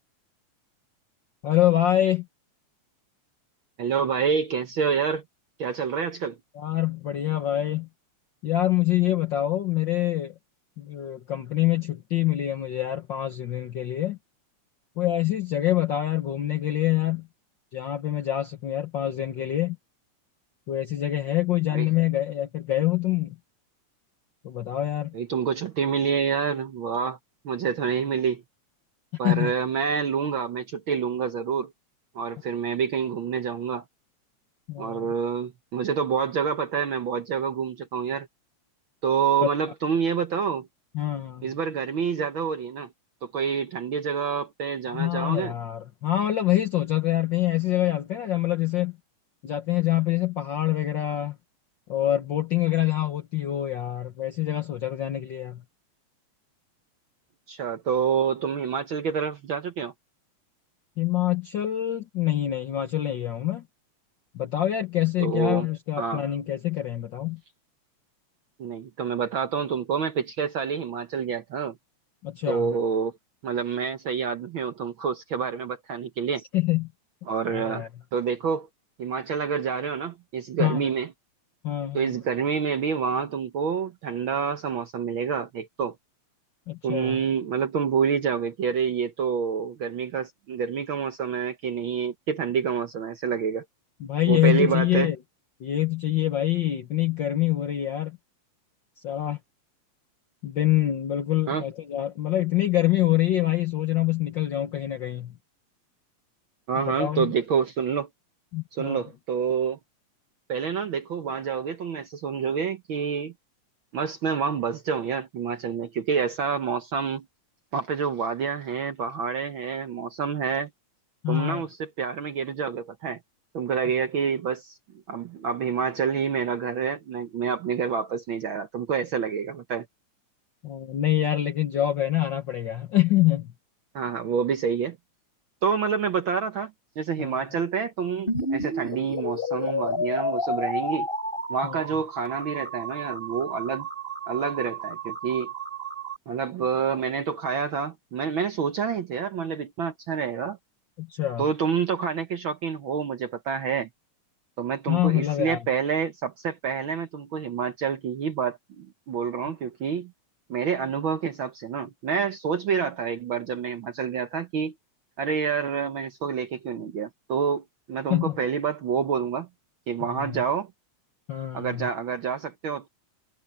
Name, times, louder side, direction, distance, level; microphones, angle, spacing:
voice 1, 1.4-2.3 6.5-7.9 8.4-10.3 10.8-14.2 15.0-17.3 17.7-19.8 20.7-23.4 24.4-25.1 29.2-29.5 34.7-35.1 40.9-41.4 44.9-49.0 49.4-51.4 51.9-55.6 61.0-63.6 64.3-67.4 72.2-72.7 76.5-76.9 77.5-77.9 80.6-80.9 81.6-82.1 86.7-87.2 94.0-95.2 95.6-98.2 99.0-99.4 100.4-105.3 106.9-107.3 108.5-109.0 121.2-121.7 130.6-133.5 137.2-137.4 141.6-141.8 151.0-151.5 154.9-155.6 168.1-168.4 170.0-170.4 171.3-171.9, left 13 dB, 65° left, 1.2 m, -25 dB
voice 2, 3.8-5.2 5.6-6.4 21.7-21.9 25.1-27.2 27.4-28.4 29.2-31.7 32.1-33.8 34.8-38.3 39.0-40.7 41.4-42.9 43.2-45.5 57.5-59.9 65.2-65.7 66.0-66.2 68.6-71.7 72.5-73.1 73.4-76.4 77.3-77.8 78.1-78.7 79.0-81.1 81.9-85.9 86.8-93.6 94.3-95.1 101.5-101.6 106.7-108.1 108.7-109.8 110.5-113.3 113.9-117.2 117.7-120.7 121.3-123.2 123.5-124.8 125.1-129.9 133.9-135.0 135.6-136.7 137.0-141.1 141.5-143.9 144.3-145.5 146.3-150.6 151.4-153.9 154.6-160.1 160.5-164.7 165.2-169.5 169.9-170.7 171.5-172.9, right 6 dB, 60° right, 1.3 m, -27 dB
sound 1, 138.3-146.2, left 1 dB, 20° left, 4.2 m, -31 dB
omnidirectional pair, 3.3 m